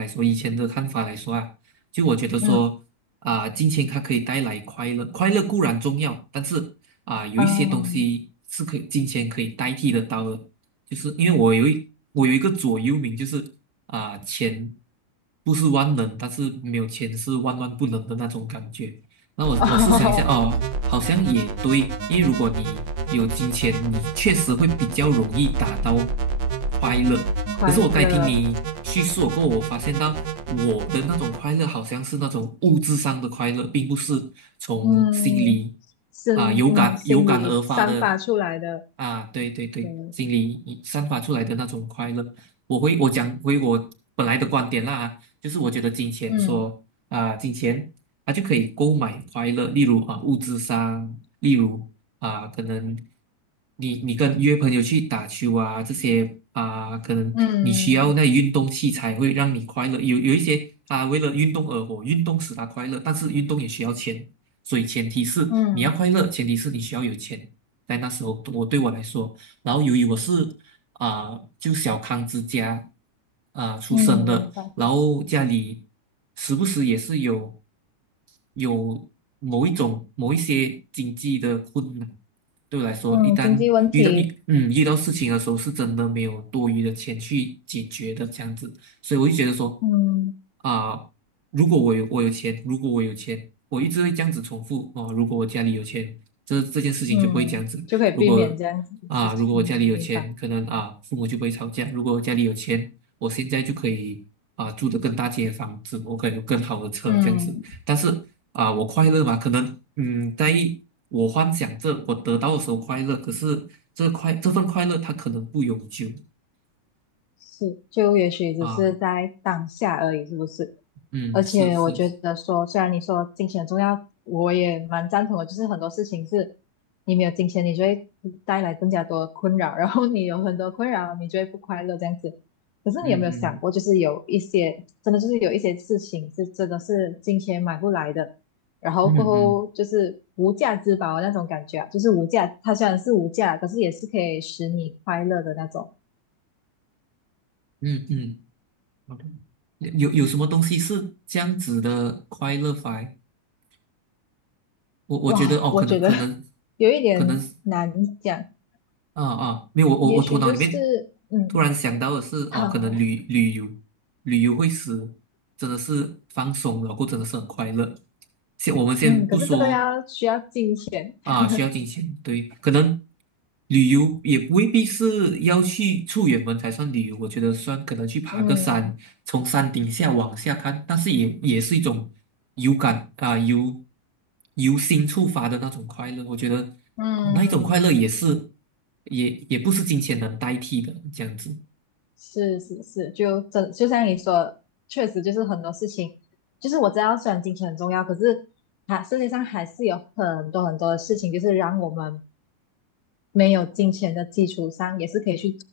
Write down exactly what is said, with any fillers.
来说，以前的看法来说啊，就我觉得嗯说啊、金钱它可以带来快乐，快乐固然重要，但是啊、有一些东嗯西是可以金钱可以代替得到的，就是因为我有一我有一个座右铭，就是啊、钱不是万能，但是没有钱是万万不能的那种感觉。那我我是想一下哦，好像也对，因为如果你有金钱，你确实会比较容易达到快乐。可快是我该听乐，你叙述过后，我发现到我的那种快乐好像是那种物质上的快乐，并不是从心嗯，里啊、有心嗯感有心感而里发的散发出来的，啊，对对对，对，心里散发出来的那种快乐。我会我讲回我本来的观点啦，就是我觉得金钱嗯说啊、金钱它就可以购买快乐，例如啊物质上，例如啊可能你你跟约朋友去打球啊这些啊，可能你需要嗯那运动器材会让你快乐，有有一些他为了运动而活，运动使他快乐，但是运动也需要钱，所以前提是你要嗯快乐，前提是你需要有钱。在那时候，我对我来说，然后由于我是啊、就小康之家啊、出生嗯，明的，白，然后家里时不时也是有有某一种某一些经济的困难，对我来说，一旦嗯，经济问遇到题，遇嗯遇到事情的时候，是真的没有多余的钱去解决的这样子，所以我就觉得说嗯啊、如果我有我有钱，如果我有钱，我一直会这样子重复哦。如果我家里有钱，这这件事情就不会这样嗯，子。就可以避免如果这样子的事啊，如果我家里情，明白，有钱，可能啊父母就不会吵架。如果我家里有钱，我现在就可以啊住的更大间的房子，我可以有更好的车这样子。嗯但是啊，我快乐嘛，可能嗯，在我幻想着我得到的时候快乐，可是这快这份快乐它可能不永久是，就也许只是啊。在当下而已，是不是？而嗯，是且我觉是是，得说，虽然你说金钱很重要，我也蛮赞同的。就是很多事情是你没有金钱，你就会带来更加多的困扰，然后你有很多困扰，你就会不快乐这样子。可是你有没有想嗯过，就是有一些真的就是有一些事情是真的是金钱买不来的，然后过嗯嗯后就是无价之宝的那种感觉啊，就是无价，它虽然是无价，可是也是可以使你快乐的那种。嗯嗯。好的，有有什么东西是这样子的快乐法？我我觉得哇，哦，可我觉得 能可能有一可能点难讲，啊啊，没有，我我我头也许就脑里面是突嗯，然想到的是哦，可能好，旅旅游旅游会使真的是放松，然后真的是很快乐。先我们嗯，先不可是这个说要需要金钱，啊，需要金钱，对，可能旅游也未必是要去出远门才算旅游，我觉得算可能去爬个嗯山，从山顶下往下看，但是也也是一种有感啊，由由心触发的那种快乐，我觉得那一种快嗯，乐也是也也不是金钱能代替的，这样子。是是是，就真就像你说，确实就是很多事情，就是我知道虽然金钱很重要，可是它世界上还是有很多很多的事情，就是让我们没有金钱的基础上，也是可以去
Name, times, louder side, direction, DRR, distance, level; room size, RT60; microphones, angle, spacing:
voice 1, 0.0-1.5 1.9-2.7 3.2-6.7 7.1-8.2 8.5-10.4 10.9-11.8 12.1-13.4 13.9-14.7 15.5-18.9 19.4-20.6 20.9-22.8 23.1-26.1 26.8-27.2 27.7-28.6 28.8-30.2 30.5-35.7 36.4-38.1 39.0-39.9 40.1-42.3 42.7-43.8 44.2-45.1 45.4-46.7 47.1-47.8 48.3-51.8 52.2-53.0 53.8-57.3 57.6-60.6 60.9-64.2 64.7-67.4 67.9-70.5 71.0-72.8 73.5-74.4 74.8-75.8 76.4-77.5 78.6-79.0 79.4-82.1 82.7-83.6 83.9-89.7 90.6-91.0 91.5-93.4 93.7-96.1 96.5-97.8 98.1-98.5 99.1-102.9 103.2-104.2 104.6-107.5 107.9-108.2 108.5-110.7 111.1-113.6 114.0-116.2 118.6-118.8 121.1-122.0 133.0-133.5 139.0-139.5 147.8-148.3 149.1-149.4 149.8-153.1 155.1-156.3 157.2-157.4 159.2-160.8 161.5-163.7 164.2-165.1 165.6-166.1 166.4-167.9 168.6-169.8 171.3-172.9 173.7-178.9 179.3-182.0 182.6-183.8 184.6-186.7 187.2-188.4 189.1-191.6, right 5 dB, 45° right, 9 dB, 1.3 m, -23 dB
voice 2, 7.4-8.1 19.6-20.2 27.6-28.3 34.8-35.6 36.3-38.8 39.8-40.1 46.3-46.6 57.3-58.1 65.5-65.9 73.9-74.7 83.1-84.3 89.8-90.3 97.1-97.6 97.9-98.8 99.5-100.3 107.1-107.6 117.6-120.7 121.3-124.0 124.3-126.5 127.1-132.3 132.9-134.8 135.1-138.3 138.8-145.9 155.3-156.2 156.8-158.4 160.0-161.0 161.3-161.6 162.5-163.0 169.0-171.6 178.3-178.9 187.0-187.7 192.3-194.5 194.9-196.1 196.6-198.4 198.9-202.2 203.4-205.6, left 13 dB, 70° left, 15 dB, 2.0 m, -23 dB
un-synthesized Bass-Middle, 19.4-31.4, right 3 dB, 75° right, 1.0 m, -27 dB
13.5 x 13.5 x 2.6 m, 0.26 s
omnidirectional pair, 3.5 m